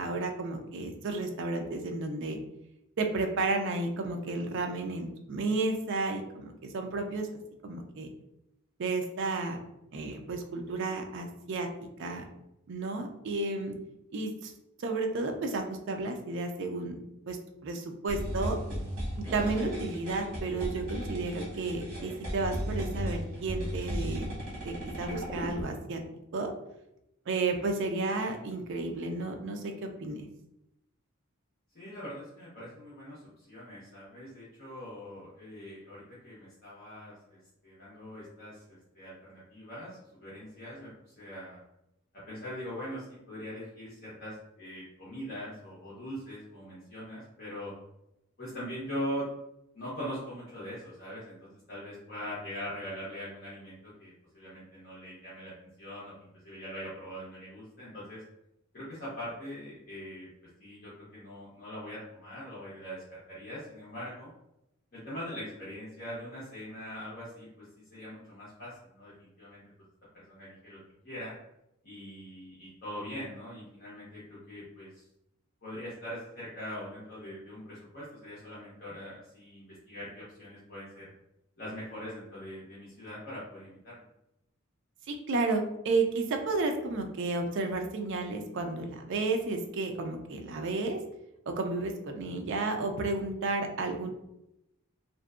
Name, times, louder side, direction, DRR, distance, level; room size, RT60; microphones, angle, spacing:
voice 1, 0.0-2.4 3.0-7.3 7.6-8.1 8.8-9.6 9.9-11.7 12.0-12.2 12.7-13.8 14.1-14.5 14.8-17.0 17.3-18.6 19.3-24.3 24.6-26.0 26.3-26.5 27.3-30.2 85.1-91.0 91.5-94.1, right 3 dB, 55° right, 4 dB, 0.4 m, -32 dB
sound 1, 18.1-25.6, equal, 85° right, 1.0 m, -36 dB
voice 2, 31.7-41.6 42.3-47.7 48.4-49.3 49.8-58.2 58.7-60.3 60.6-64.3 64.9-67.7 67.9-69.6 70.1-71.3 71.8-74.9 75.6-81.1 81.6-83.9, equal, 45° left, -9 dB, 0.6 m, -42 dB
2.6 x 2.1 x 2.3 m, 0.86 s
head